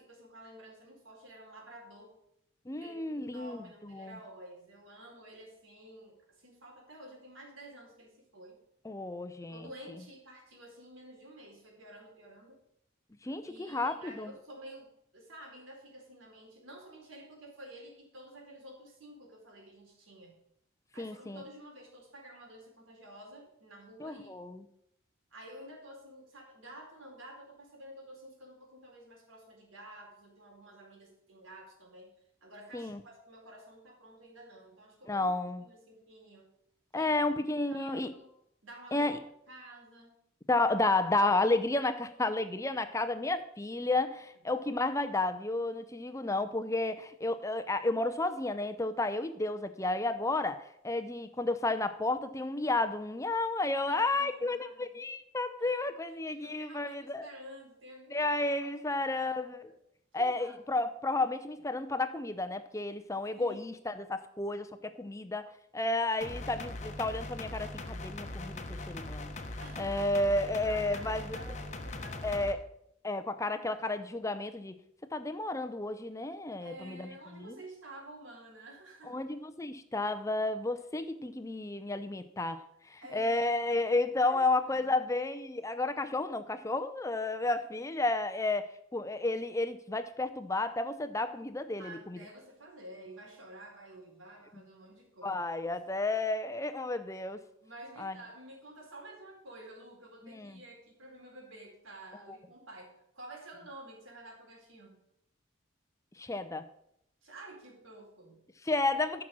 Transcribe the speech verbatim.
Tipo assim, com a lembrança muito forte, ele era um labrador Hum, enorme no lindo. Pinheiros. Eu amo ele assim, sinto falta até hoje. Eu tenho mais de dez anos que ele se foi. Oh, Ficou doente gente. e partiu assim em menos de um mês. Foi piorando, piorando. Gente, que E aí eu rápido. sou meio, sabe, ainda fica assim na mente. Não somente ele, porque foi ele e todos aqueles outros cinco que eu falei que a gente tinha. Aí Sim, foram todos sim. de uma vez, todos pegaram uma doença contagiosa na Que rua aí. horror. Aí eu ainda tô assim, sabe, gato não, gato eu tô percebendo que eu tô assim ficando um pouquinho talvez mais próxima de gatos. Eu tenho algumas amigas que têm gatos também. Agora cachorro, Sim. acho que o meu coração não tá pronto ainda não. Então acho que eu quero um cachorrinho Não. assim, pequenininho, que É um é pequenininho e tranquilo, dá uma alegria é, pra casa. dá, dá, dá alegria na, ca- alegria na casa. Minha filha é o que mais vai dar, viu? Eu não te digo não, porque eu, eu, eu moro sozinha, né? Então tá eu e Deus aqui. Aí agora, é de quando eu saio na porta, tem um miado, um miau. Aí eu, ai, que coisa bonita, tem uma coisinha Tu tem aqui pra alguém me te dar. esperando, tem alguém E te aí, me esperando. esperando. Que É, pro- massa. provavelmente me esperando pra dar comida, né? Porque eles são Sim. egoístas dessas coisas, só quer comida. É, aí tá, me- tá olhando pra minha cara assim, cadê minha comida, seu ser humano? É, é, mas é, é, com a cara, aquela cara de julgamento de você tá demorando hoje, né? Pra me dar minha É, onde você comida. estava, humana? Onde você estava? Você que tem que me, me alimentar. É, É, então é uma coisa exatamente. bem. Agora, cachorro não. Cachorro, ah, minha filha, é, ele, ele vai te perturbar até você dar a comida dele. Ele, comida Até você fazer. E vai chorar, vai uivar, vai fazer um monte de coisa. vai, até. Oh, meu Deus. Mas me, Ai. dá, me conta só mais uma coisa, Luca. Eu vou ter que ir Hum. aqui pra ver meu bebê que tá ali com o pai. Qual vai ser o nome que você vai dar pro gatinho? Cheddar. Ai, que fofo. Cheddar,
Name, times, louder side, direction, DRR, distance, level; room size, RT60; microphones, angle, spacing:
voice 1, 0.0-2.1 2.8-8.6 9.4-12.6 13.4-20.4 20.9-24.4 25.3-32.1 32.4-35.3 35.6-36.5 36.9-37.1 37.5-38.3 38.6-39.1 39.5-40.1 44.5-44.6 53.9-54.9 55.6-55.8 56.3-58.7 59.1-59.7 60.2-60.6 63.4-63.8 69.6-70.0 70.7-72.5 73.5-73.7 76.6-79.1 83.0-83.3 84.2-85.0 91.8-95.5 97.6-105.0 107.2-108.5, right 1 dB, 80° right, 0 dB, 4.0 m, -51 dB
voice 2, 2.7-3.6 3.9-4.2 8.8-9.7 13.2-14.3 21.0-21.4 24.0-24.6 32.7-33.0 35.1-35.6 36.9-38.1 38.9-39.2 40.5-57.3 58.1-59.6 60.1-69.4 69.8-71.4 72.2-72.7 73.0-74.7 75.1-77.1 77.4-77.5 79.0-82.6 82.9-88.7 88.9-92.2 95.2-97.4 98.0-98.1 100.2-100.5 106.2-106.7 108.6-109.2, left 2 dB, 15° left, 10 dB, 0.5 m, -32 dB
sound 1, 66.2-72.5, left 2 dB, 35° left, 1.0 m, -40 dB
14.0 x 6.0 x 6.2 m, 0.75 s
head